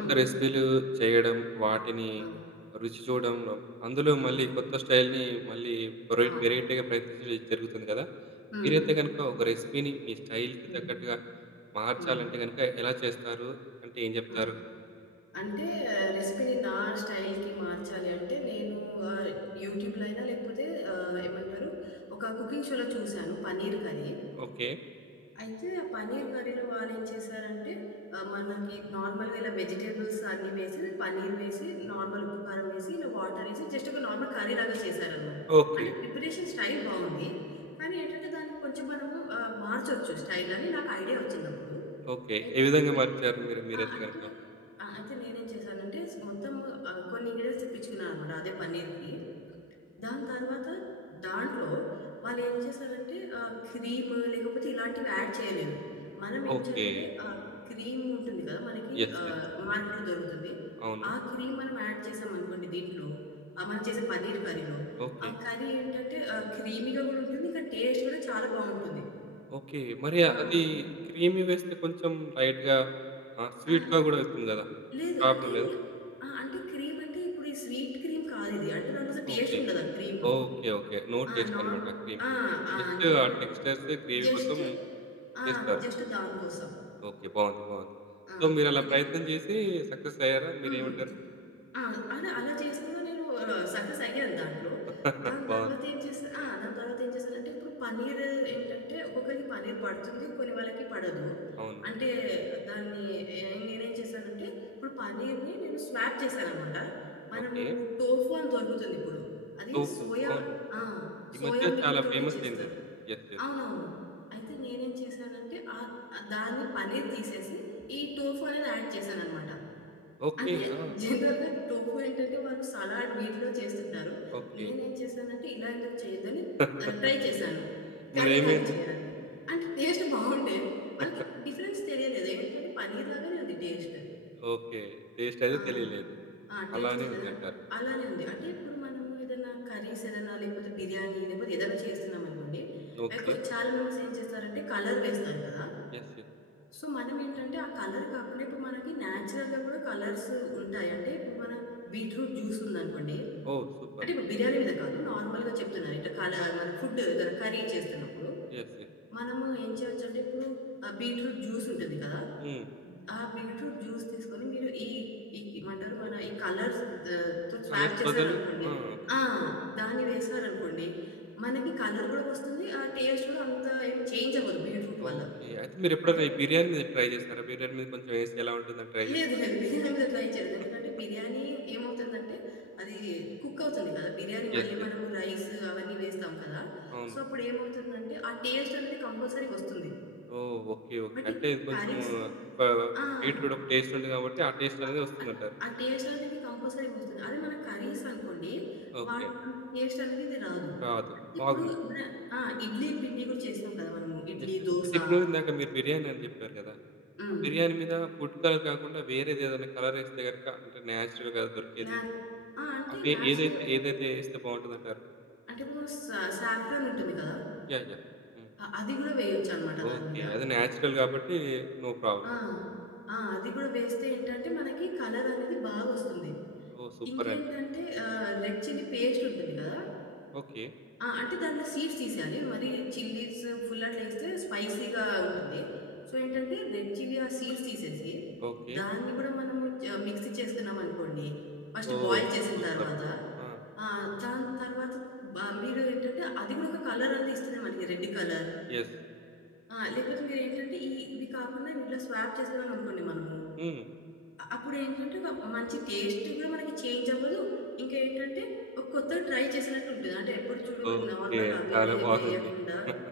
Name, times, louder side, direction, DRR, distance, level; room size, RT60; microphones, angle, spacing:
voice 1, 0.0-2.3 2.7-8.1 8.6-11.2 11.7-13.6 13.8-14.5 24.4-24.8 35.5-35.9 42.1-44.1 56.5-57.1 58.9-59.1 60.8-61.1 65.0-65.3 69.5-72.9 73.4-74.6 75.2-75.7 79.3-79.4 80.2-81.8 82.1-82.2 83.0-83.3 83.6-84.7 85.5-85.8 87.0-87.9 88.4-91.1 95.0-95.7 101.6-101.9 107.3-107.7 109.7-110.5 111.3-112.7 113.1-113.2 120.2-120.9 124.3-124.7 126.6-126.7 128.1-128.6 134.4-136.0 136.7-137.5 142.9-143.4 145.9-146.0 153.4-153.7 158.5-158.6 162.4-162.7 167.7-169.0 175.0-179.2 184.5-184.6 186.9-187.2 190.3-192.3 192.6-192.9 193.2-195.5 198.9-199.3 200.8-201.0 201.4-201.7 204.4-204.5 205.1-206.8 207.4-212.0 213.0-214.9 217.7-218.0 218.4-218.5 219.8-222.3 226.7-226.9 227.2-227.4 230.3-230.7 238.4-238.8 241.9-242.2 242.8-242.9 243.4-243.6 248.7-248.8 253.6-253.8 260.8-261.0 261.3-262.5, right 2 dB, 30° right, 10 dB, 0.9 m, -30 dB
voice 2, 15.3-24.2 25.4-27.8 28.1-35.4 35.8-37.4 37.8-41.8 42.4-42.5 42.9-43.0 43.7-44.3 44.8-49.2 50.0-51.9 52.2-55.8 56.2-57.4 57.7-60.6 61.0-63.2 63.6-64.9 65.2-69.0 70.2-70.6 73.7-74.0 74.9-75.7 76.2-80.3 81.3-81.9 82.2-83.4 84.1-84.7 85.3-86.7 88.3-88.5 88.8-89.0 90.6-91.0 91.7-101.4 101.8-104.6 104.8-106.9 107.3-109.3 109.6-111.1 111.3-112.7 113.4-113.9 114.3-119.6 120.4-124.2 124.5-126.5 126.8-127.7 128.1-129.1 129.5-130.7 131.0-134.0 135.5-135.8 136.5-137.4 137.7-142.7 143.1-145.7 146.7-153.3 154.0-158.4 159.1-162.3 162.8-168.7 169.1-171.0 171.4-175.3 176.2-176.3 179.0-189.9 191.1-191.4 191.7-192.1 192.9-193.4 194.8-194.9 195.2-195.3 195.6-198.7 199.0-200.8 201.3-205.2 207.2-207.5 211.8-212.2 212.6-213.6 215.5-217.5 218.6-220.4 222.2-222.7 223.1-226.4 227.0-229.9 231.0-235.7 236.1-238.2 238.7-241.4 241.7-243.2 243.8-248.5 249.7-253.5 254.4-262.9, left 1 dB, 75° left, 0 dB, 3.6 m, -34 dB
24.0 x 15.0 x 9.3 m, 2.8 s
head